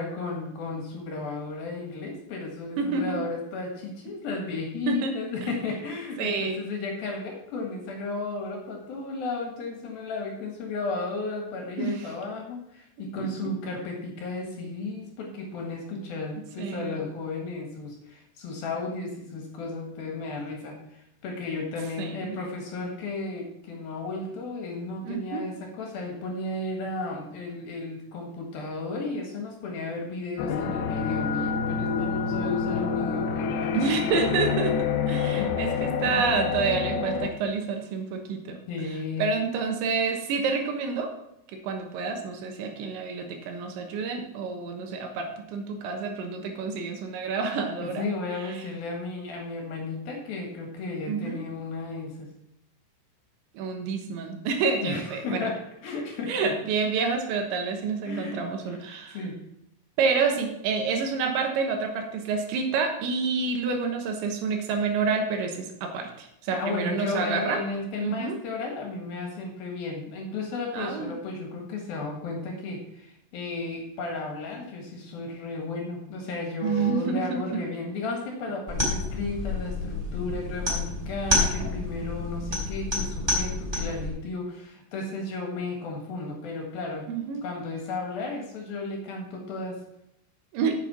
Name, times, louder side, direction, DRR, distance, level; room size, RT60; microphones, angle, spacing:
voice 1, 0.0-34.1 35.2-36.3 38.7-39.4 47.8-52.3 54.8-56.3 58.1-58.4 58.6-58.8 59.1-59.4 66.5-87.1 87.4-89.8, left 3 dB, 60° left, 1 dB, 3.1 m, -34 dB
voice 2, 2.8-3.2 4.9-5.1 5.4-5.5 6.2-6.6 11.8-12.0 13.2-13.3 16.6-17.0 22.0-22.4 25.0-25.5 33.7-38.6 39.2-41.1 41.5-48.0 51.1-51.4 53.5-55.5 56.3-59.2 60.0-67.6 68.0-68.4 70.7-71.1 76.6-77.2 87.1-87.4 90.5-90.8, right 5 dB, 80° right, 4 dB, 3.4 m, -28 dB
sound 1, 30.4-37.3, left 6 dB, 75° left, 2.4 m, -27 dB
sound 2, 78.7-84.1, left 2 dB, 10° right, 3.6 m, -29 dB
8.7 x 7.2 x 6.0 m, 0.79 s
omnidirectional pair, 5.4 m